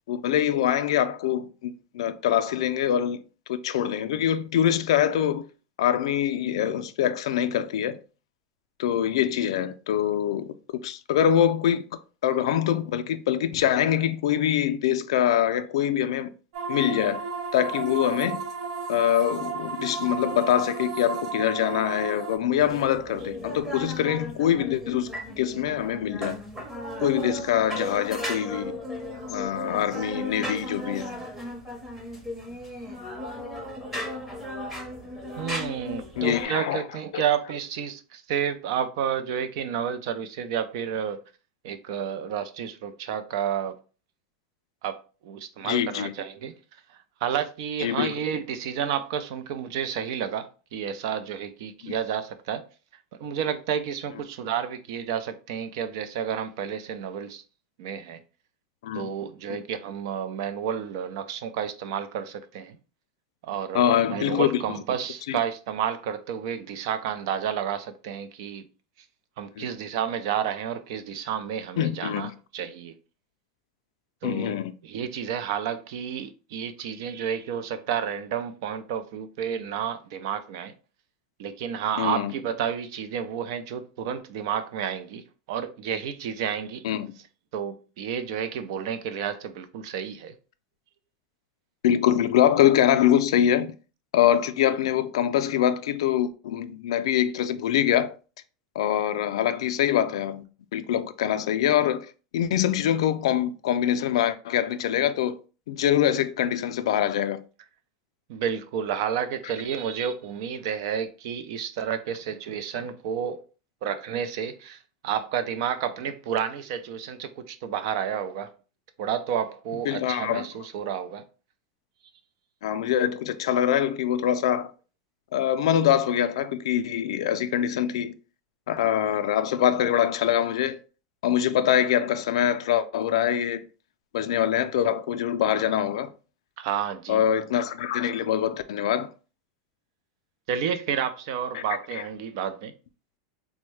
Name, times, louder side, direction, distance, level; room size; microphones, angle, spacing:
voice 1, 0.1-3.2 3.5-5.4 5.8-8.0 8.8-10.5 10.8-11.8 12.2-16.3 16.7-17.2 17.5-18.4 18.9-26.4 27.0-28.7 29.3-31.1 36.2-36.8 37.1-37.2 45.6-46.1 47.8-48.1 51.8-52.0 58.8-59.1 59.5-59.6 63.7-64.6 65.3-65.4 69.6-69.7 71.8-72.3 74.2-74.7 82.0-82.3 86.8-87.1 91.8-93.7 94.1-98.1 98.8-100.4 100.7-102.1 102.3-105.3 105.7-107.4 119.8-120.5 122.6-124.7 125.3-128.1 128.7-130.8 131.2-133.6 134.1-136.1 137.1-139.1 141.5-141.6 141.9-142.0, left 10 dB, 85° left, 0.3 m, -24 dB
sound 1, 16.5-22.4, right 5 dB, 75° right, 0.9 m, -33 dB
sound 2, 22.6-36.4, left 1 dB, 5° right, 0.8 m, -36 dB
voice 2, 35.4-41.2 41.6-43.7 44.8-46.5 47.2-52.6 53.2-57.4 57.8-58.2 58.9-62.8 63.4-68.7 69.4-73.0 74.2-80.7 81.4-86.8 87.5-90.3 108.3-113.4 113.8-118.5 119.0-121.2 136.6-137.2 140.5-142.7, right 8 dB, 60° right, 0.4 m, -30 dB
3.5 x 2.1 x 3.1 m
supercardioid pair, 160°, 3 cm